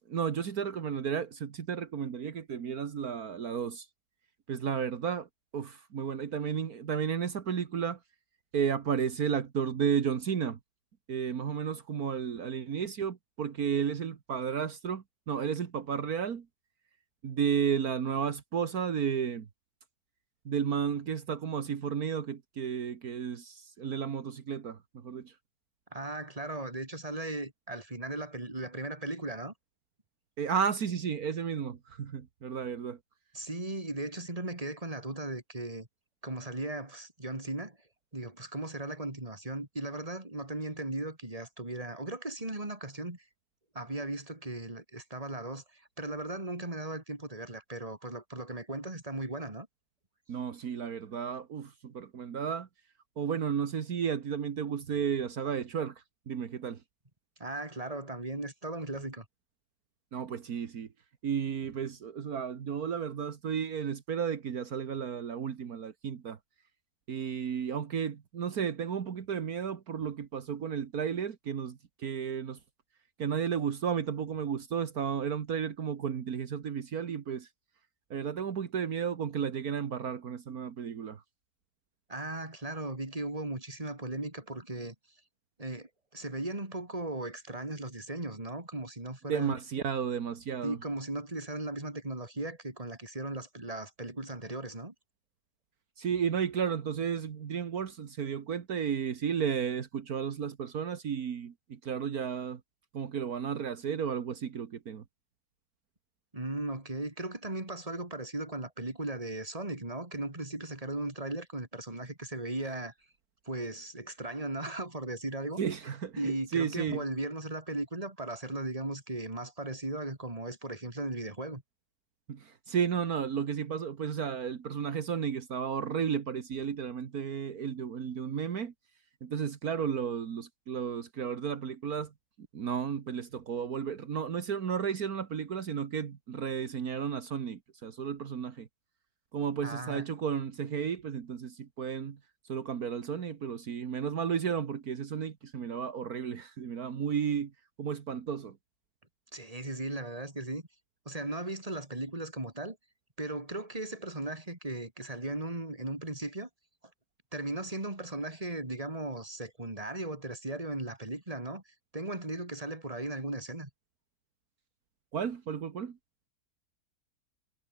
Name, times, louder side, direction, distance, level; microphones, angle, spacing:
voice 1, 0.1-3.9 4.5-5.3 5.5-8.0 8.5-10.6 11.1-16.5 17.2-19.5 20.5-25.3 30.4-33.0 50.3-52.7 53.2-56.8 60.1-60.9 61.2-66.4 67.1-72.6 73.2-77.5 78.1-81.2 89.3-90.8 96.0-102.6 102.9-105.0 115.6-117.0 122.3-128.7 129.2-132.1 132.5-138.7 139.3-142.2 142.5-147.5 147.8-148.6 165.1-166.0, right 7 dB, 75° right, 1.8 m, -33 dB
voice 2, 25.9-29.5 33.3-35.9 36.2-37.8 38.1-43.2 43.7-49.7 57.4-59.3 82.1-85.0 85.6-89.6 90.6-94.9 106.3-112.9 113.5-115.6 116.2-121.6 139.6-140.0 149.3-150.7 151.1-152.8 153.2-156.5 157.3-161.6 161.9-163.7, right 2 dB, 20° right, 3.7 m, -37 dB
omnidirectional pair, 1.6 m